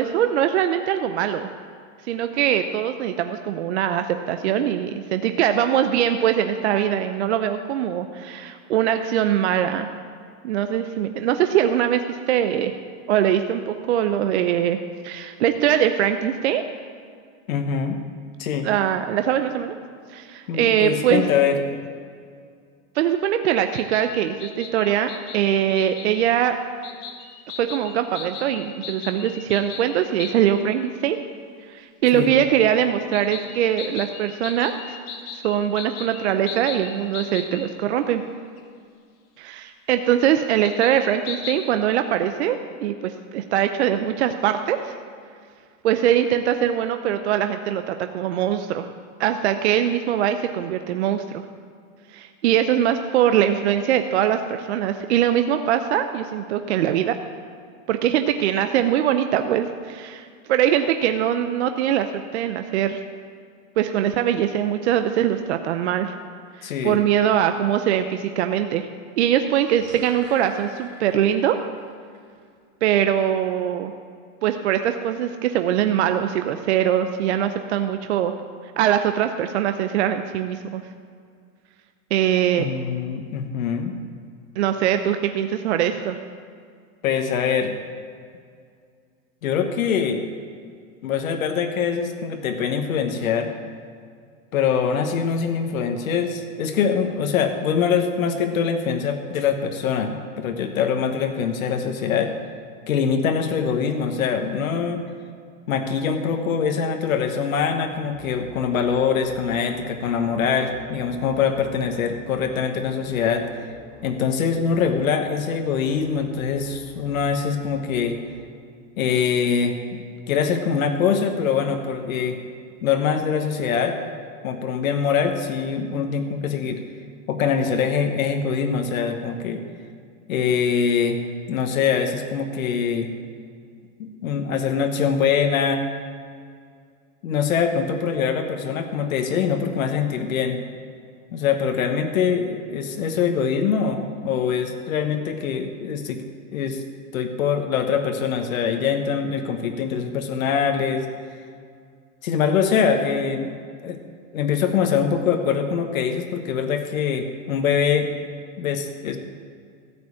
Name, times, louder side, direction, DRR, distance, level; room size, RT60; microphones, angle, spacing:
voice 1, 0.0-1.5 2.1-9.9 10.4-12.7 13.1-14.8 15.0-16.6 18.6-19.8 20.1-21.2 23.0-26.6 27.6-31.2 31.7-35.0 35.3-38.2 39.4-45.0 45.8-48.9 49.2-51.4 52.1-57.2 57.9-63.0 63.8-66.2 66.6-68.9 69.2-71.6 72.8-73.9 74.4-78.4 78.8-80.8 82.1-82.7 84.6-86.2, right 10 dB, 55° right, 7 dB, 0.6 m, -22 dB
voice 2, 17.5-18.0 18.4-18.7 20.5-21.6 32.1-32.3 66.6-67.0 82.6-83.9 87.0-87.7 89.4-90.2 91.0-93.5 94.5-102.3 102.9-105.0 105.7-113.5 114.0-118.2 119.0-120.0 120.3-122.4 122.8-124.0 124.4-126.8 127.3-129.6 130.3-131.2 131.5-133.1 134.0-135.8 137.2-140.6 141.3-146.2 146.5-146.8 147.1-151.1 152.2-153.5 153.8-154.0 154.3-158.1 158.6-159.2, left 6 dB, 80° left, 5 dB, 1.2 m, -23 dB
sound 1, 23.7-26.3 26.8-30.3 33.1-37.7 38.6-38.7 40.6-41.6, left 6 dB, 25° left, 0.8 m, -37 dB
sound 2, 69.4-71.9 72.1-72.2, right 2 dB, 80° right, 2.5 m, -44 dB
sound 3, 107.8-118.4, right 4 dB, 5° right, 1.9 m, -45 dB
14.0 x 5.2 x 8.4 m, 2.1 s
supercardioid pair, 170°, 40 cm